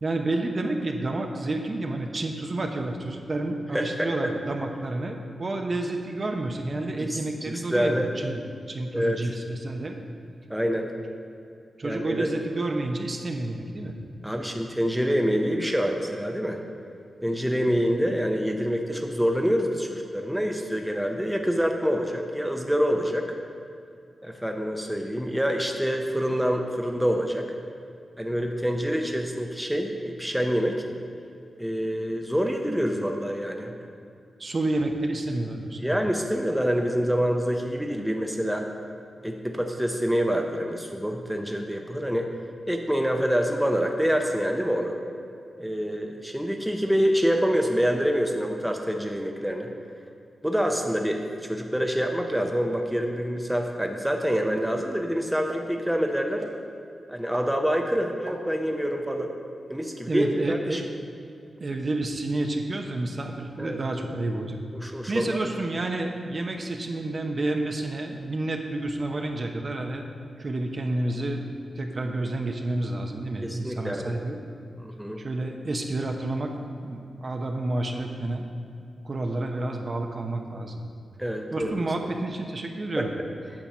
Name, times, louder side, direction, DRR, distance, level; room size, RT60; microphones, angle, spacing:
voice 1, 0.0-8.4 8.7-10.0 11.8-13.9 34.4-36.0 60.1-60.8 61.6-64.6 65.1-70.0 70.4-74.4 75.2-76.5 76.8-78.4 79.0-80.8 81.5-83.1, right 2 dB, 45° right, 3 dB, 0.8 m, -30 dB
voice 2, 3.7-4.1 7.0-8.1 8.9-9.2 10.5-10.9 11.8-12.3 14.2-16.6 17.2-23.3 24.2-27.5 28.2-30.8 31.6-33.7 35.8-38.7 39.2-42.3 42.7-44.9 45.6-49.7 50.4-56.5 57.1-59.3 59.7-60.8 63.6-63.8 64.7-65.4 73.4-74.2 74.8-75.2 81.2-81.7 83.0-83.1, equal, 5° right, 2 dB, 0.7 m, -26 dB
sound 1, 54.6-54.7 55.5-55.6 56.4-56.5 57.3-57.4 58.3-58.4 59.2-59.3, right 4 dB, 85° right, 1.2 m, -36 dB
8.8 x 4.1 x 7.2 m, 2.5 s
wide cardioid pair, 95°, 0 cm